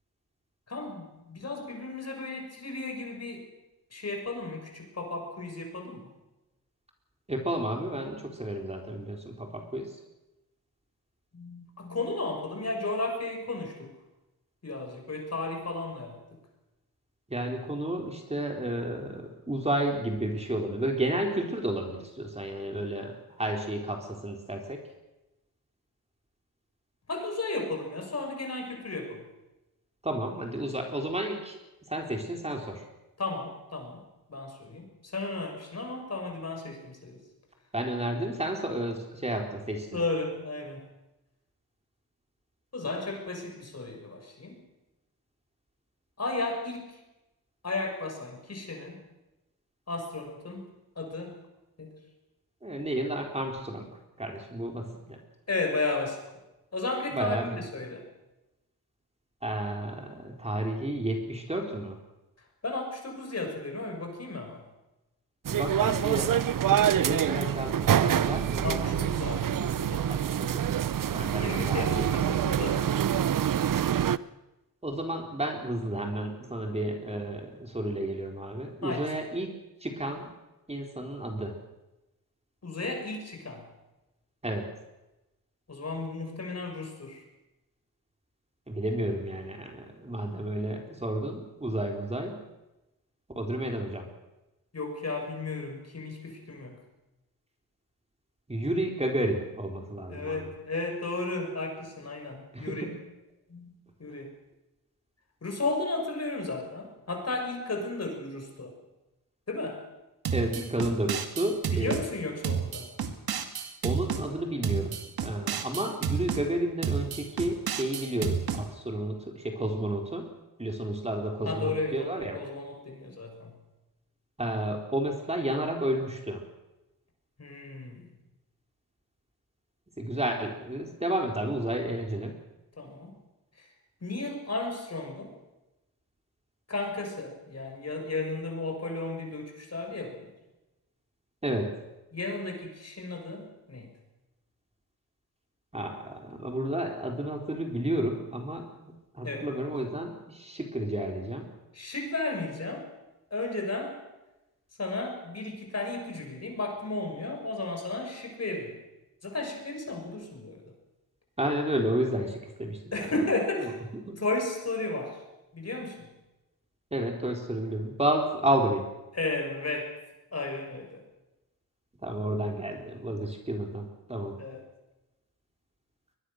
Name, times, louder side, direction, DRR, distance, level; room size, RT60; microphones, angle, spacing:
voice 1, 0.7-3.4 3.9-6.0 11.3-13.9 14.6-16.2 27.1-29.3 33.2-34.0 34.3-37.2 39.9-40.8 42.7-44.6 46.2-46.9 47.6-49.0 49.9-50.7 50.9-51.3 51.8-51.9 55.5-56.2 56.7-58.0 62.6-64.6 68.6-70.2 71.0-73.3 78.8-79.1 82.6-83.7 85.7-87.2 94.7-96.8 100.1-103.0 103.5-103.7 104.0-104.3 105.4-108.7 109.5-109.8 111.7-112.9 121.4-123.5 127.4-128.1 132.8-133.2 133.6-133.7 134.0-135.3 136.7-140.3 142.1-143.9 149.2-149.8 151.7-152.9 153.3-154.0 154.8-158.8 159.2-160.7 162.9-163.8 164.2-165.2 165.5-166.1 169.1-169.9 170.3-171.0 174.4-174.6, left 3 dB, 45° left, 3 dB, 6.7 m, -34 dB
voice 2, 7.3-9.9 17.3-23.1 23.4-24.8 30.0-31.6 31.9-32.8 37.7-39.9 52.6-53.9 54.2-55.2 57.1-57.6 59.4-62.0 65.5-66.3 66.6-69.1 70.1-70.8 71.1-72.1 74.8-79.5 79.8-80.3 80.7-81.5 84.4-84.7 88.7-92.4 93.4-94.1 98.5-100.5 102.5-102.9 110.3-112.0 113.8-120.3 120.6-122.4 124.4-126.4 130.0-132.3 141.4-141.7 145.7-148.7 149.1-151.5 161.4-163.2 164.0-164.1 166.9-168.9 172.0-174.3, right 1 dB, 15° right, 2 dB, 4.2 m, -31 dB
Snack Bar Ambience in São Paulo Brazil, 65.4-74.2, right 10 dB, 60° right, 0.8 m, -26 dB
sound 1, 110.2-112.1 112.4-114.2 114.6-116.4 116.8-118.6, right 7 dB, 75° right, 2.2 m, -30 dB
22.0 x 21.5 x 6.7 m, 1.0 s
cardioid pair, 70°, 37 cm